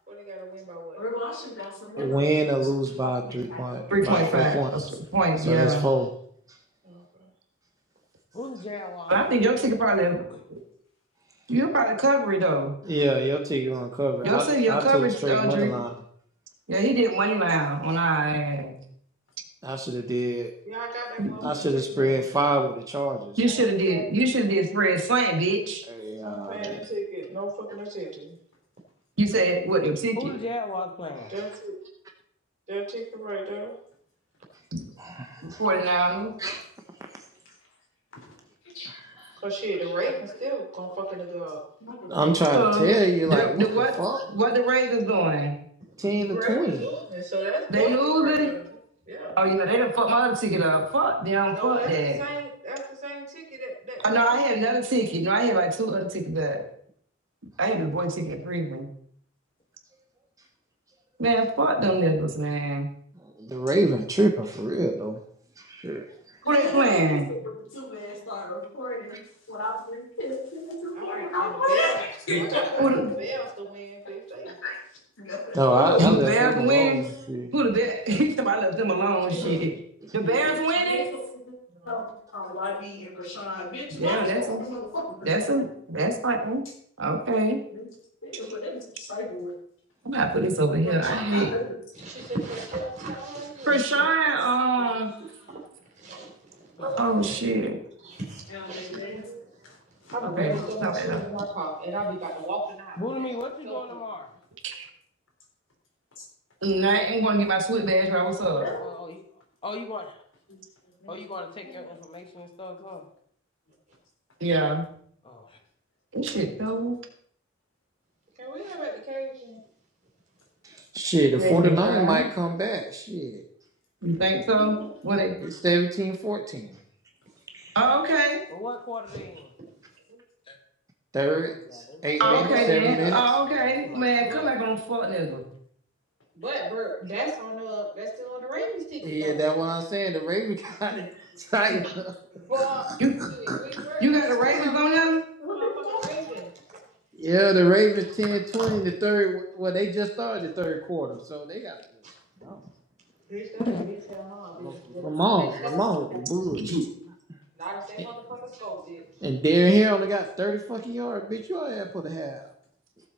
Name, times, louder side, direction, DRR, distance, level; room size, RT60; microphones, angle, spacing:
voice 1, 0.1-1.0 2.6-2.7 6.8-7.0 20.6-21.4 21.7-22.2 23.5-24.0 26.2-28.4 31.3-31.8 32.7-33.7 39.4-41.6 46.0-48.8 49.1-49.4 51.5-51.9 52.2-54.4 70.9-72.0 72.3-72.8 73.2-74.5 81.8-82.0 92.0-93.8 94.4-94.5 95.2-95.6 96.0-97.4 98.0-99.6 100.1-103.3 103.6-103.8 118.4-119.6 129.1-129.2 129.6-129.7 132.2-133.2 134.2-134.5 136.3-139.4 140.7-141.0 141.7-141.9 142.3-142.9 143.3-145.1 145.5-146.4 148.1-148.2 148.6-148.7 152.0-152.1 153.3-155.8 157.6-159.2, right 2 dB, 40° right, -1 dB, 3.4 m, -33 dB
voice 2, 1.0-2.2 3.0-4.3 38.7-39.4 41.8-42.5 66.4-69.2 69.5-72.8 73.1-73.2 74.6-74.8 75.2-76.4 79.3-79.5 80.2-81.6 81.8-85.6 87.7-87.9 88.2-89.6 90.8-91.7 94.8-95.1 98.5-99.3 99.6-99.8 100.0-100.1 100.5-100.7 106.2-106.3 108.5-109.0 110.5-110.6 111.0-111.2 111.7-111.9 124.5-124.9 145.4-146.0, left 1 dB, 85° left, -1 dB, 4.0 m, -32 dB
voice 3, 2.0-4.9 5.4-6.1 12.9-15.9 19.6-20.5 21.4-23.4 25.9-26.8 35.0-35.6 36.4-36.6 38.9-39.1 42.1-43.7 44.0-44.2 46.0-46.8 63.4-65.2 65.6-66.1 75.5-77.5 79.4-79.6 120.6-123.4 125.4-126.8 127.5-127.8 131.1-133.2 139.0-141.1 141.4-141.8 143.2-143.9 144.5-144.7 147.2-151.8 152.4-152.6 154.6-154.8 155.0-156.8 159.2-162.4, right 1 dB, 15° right, 4 dB, 0.8 m, -26 dB
voice 4, 3.9-4.8 5.1-5.9 9.1-10.3 11.5-12.6 14.2-15.8 16.7-18.8 21.2-21.5 23.4-25.9 29.2-30.3 34.7-34.9 35.4-36.3 42.5-42.9 43.3-44.0 44.3-45.6 47.7-48.5 49.4-52.2 54.0-56.6 57.6-58.9 61.2-62.9 66.5-67.3 72.8-73.1 76.0-77.0 77.5-79.7 80.1-81.0 84.0-84.6 85.3-86.7 87.0-87.6 90.1-91.5 93.7-95.1 97.0-97.8 100.2-101.2 104.6-104.9 106.6-108.7 114.4-114.9 116.1-117.0 121.4-122.3 124.0-124.8 125.0-125.4 127.8-128.4 132.2-135.4 143.0-143.3 144.0-145.2 156.6-156.8, right 2 dB, 70° right, 5 dB, 1.6 m, -23 dB
voice 5, 8.3-9.1 10.3-10.4 30.1-31.3 36.2-36.4 96.8-96.9 103.0-104.3 108.8-110.2 111.1-113.1 115.2-115.6 128.5-129.5 130.5-130.6 131.4-132.2 133.4-134.5 153.6-154.1, left 2 dB, 25° left, 5 dB, 1.5 m, -36 dB
16.0 x 7.5 x 4.1 m, 0.62 s
head